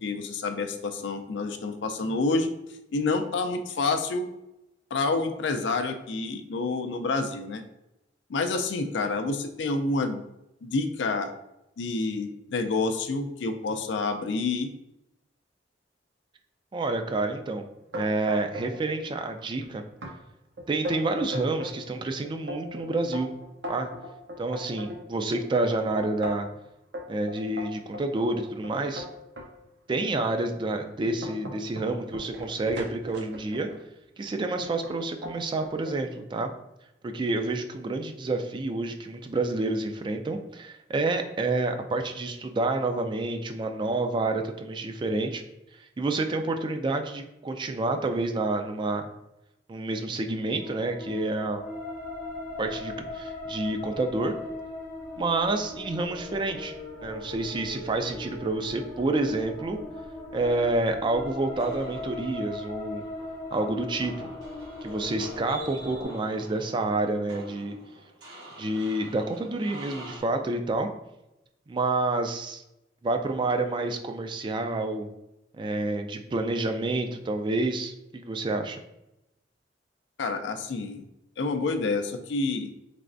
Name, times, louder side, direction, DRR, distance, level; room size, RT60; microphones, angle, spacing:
voice 1, 0.0-2.5 2.9-4.3 4.9-7.6 8.3-10.2 10.6-11.3 11.8-14.7 80.2-81.1 81.4-82.8, left 3 dB, 80° left, 7 dB, 0.4 m, -28 dB
voice 2, 16.7-17.6 17.9-19.8 20.7-23.3 23.7-23.9 24.4-26.5 27.1-29.0 29.9-33.7 34.2-36.5 37.0-45.4 46.0-49.0 49.7-51.6 52.6-54.4 55.2-56.7 57.0-59.8 60.3-63.0 63.5-64.3 64.8-67.8 68.6-70.9 71.7-72.6 73.0-75.1 75.5-78.8, right 2 dB, 25° right, 6 dB, 0.3 m, -28 dB
sound 1, 17.9-18.9 19.1-19.7 20.0-20.1 20.6-21.8 22.2-26.6 26.9-29.5 30.1-30.2 30.7-33.8 34.6-35.0 35.2-36.0, equal, 65° right, 0.7 m, -38 dB
sound 2, 50.5-66.0, left 2 dB, 55° left, 0.9 m, -39 dB
sound 3, 61.5-70.2, right 1 dB, 85° right, 1.4 m, -46 dB
4.0 x 3.3 x 2.5 m, 0.90 s
head